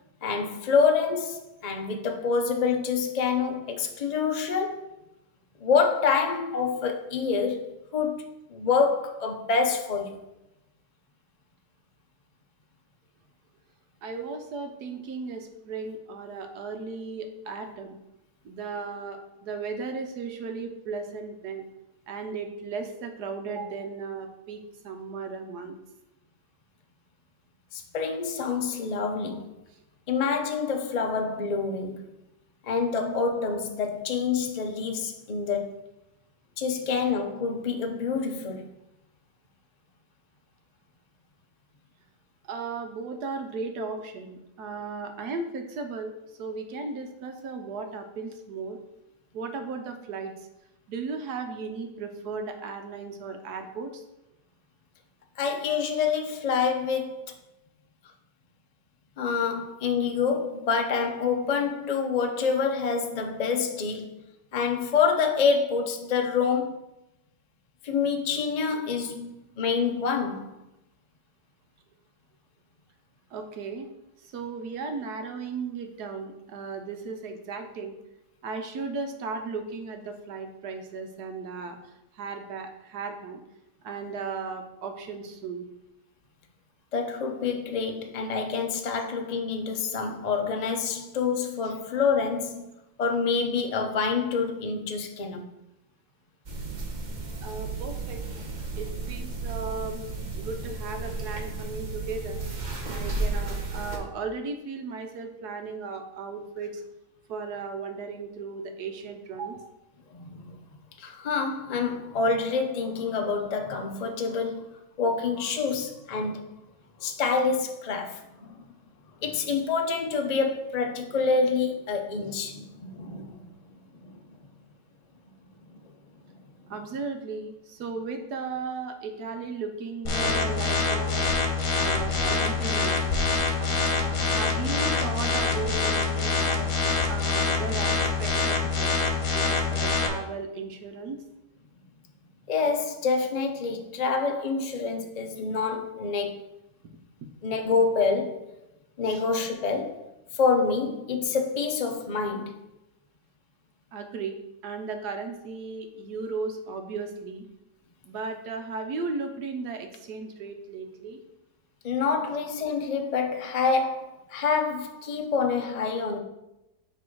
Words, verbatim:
and Florence and with the possible to scan exclusion? What time of a year would work uh, best for you? I was uh, thinking a spring or a early autumn. The the weather is usually pleasant then, and it less uh, crowded than uh, peak summer months. Spring sounds lovely. Imagine the flower blooming and the autumns that change the leaves in the Tuscany would be a beautiful. Uh, both are great option. Uh, I am flexible, so we can discuss uh, what appeals more. What about the flights? Do you have any preferred airlines or airports? I usually fly with uh, Indigo, but I'm open to whichever has the best deal. And for the airports, the Rome Fiumicino is main one. Okay, so we are narrowing it down. Uh, this is exacting. I should uh, start looking at the flight prices and uh, hair ba- hairband and uh, options soon. That would be great, and I can start looking into some organized tours for Florence or maybe a wine tour in Tuscany. Uh, perfect. It feels um, good to have a plan coming together. I can uh, uh, already feel myself planning uh, outfits for uh, wandering through the ancient ruins. Huh, I'm already thinking about the comfortable walking shoes and stylish craft. It's important to be a particularly a inch. Absolutely. So, with uh, Italy looking uh, like uh, uh, cementing now, uh, have you thought about any uh, other aspect of uh, like uh, travel insurance? Yes, definitely. Travel insurance is non-negotiable. Negotiable. For me, it's a peace of mind. Agree. And the currency euros, obviously. But uh, have you looked in the exchange rate lately? Not recently, but I have keep on a high on.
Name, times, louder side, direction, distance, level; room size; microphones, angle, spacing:
voice 1, 0.2-4.9 5.6-8.2 8.5-10.2 27.7-29.5 30.1-32.0 32.6-35.8 36.6-38.7 55.4-57.3 59.2-64.2 64.5-66.8 67.8-70.5 86.9-92.7 93.0-95.5 110.1-110.5 111.0-114.7 115.0-116.5 117.0-118.6 119.2-123.4 124.0-124.2 126.3-126.4 142.5-146.5 147.4-148.5 149.0-150.0 150.3-152.6 161.8-166.2, left 5 dB, 80° left, 0.3 m, -27 dB
voice 2, 14.0-18.0 18.4-21.7 22.1-25.8 42.4-46.1 46.4-48.8 49.3-50.5 50.9-54.0 73.3-73.9 74.2-78.0 78.4-81.8 82.1-83.4 83.8-85.7 91.6-91.7 97.4-98.2 98.8-100.0 100.4-102.4 102.9-106.8 107.3-109.6 126.7-131.3 131.7-133.0 133.6-136.7 137.1-138.9 139.3-141.2 149.1-149.2 153.9-154.4 154.6-157.5 158.0-161.2 162.2-162.3, right 4 dB, 75° right, 1.3 m, -36 dB
sound 1, 96.5-104.0, right 3 dB, 35° right, 0.8 m, -33 dB
sound 2, 130.1-140.1, left 4 dB, 60° left, 1.4 m, -25 dB
8.5 x 3.3 x 4.5 m
omnidirectional pair, 1.8 m